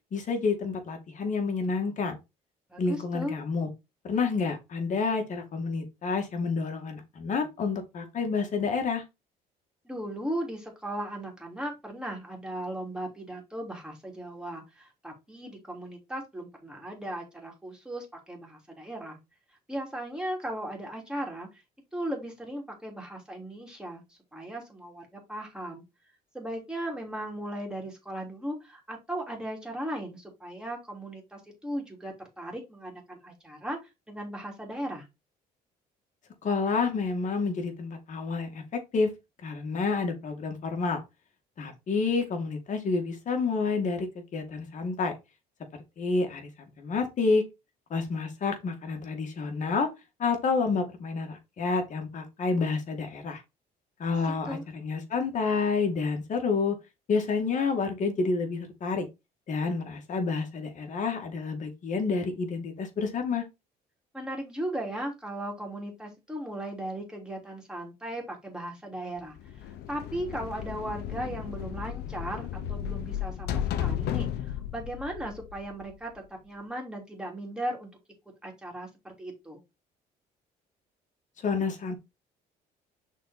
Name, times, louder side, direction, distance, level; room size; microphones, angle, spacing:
voice 1, 0.1-2.2 2.8-3.7 4.0-9.0 36.4-39.1 39.4-41.0 41.6-45.1 46.0-46.5 46.8-47.4 47.9-49.9 50.2-53.4 54.0-56.8 57.1-59.1 59.5-63.4 81.4-81.9, left 4 dB, 45° left, 2.2 m, -29 dB
voice 2, 2.7-3.3 9.8-19.2 19.7-21.6 21.9-25.8 26.3-33.8 34.1-35.1 54.2-54.6 64.1-69.4 69.7-77.9 78.4-79.6, right 1 dB, 5° right, 3.2 m, -37 dB
sound 1, 69.4-76.1, left 10 dB, 75° left, 1.0 m, -34 dB
6.2 x 4.2 x 4.3 m
cardioid pair, 110°, 17 cm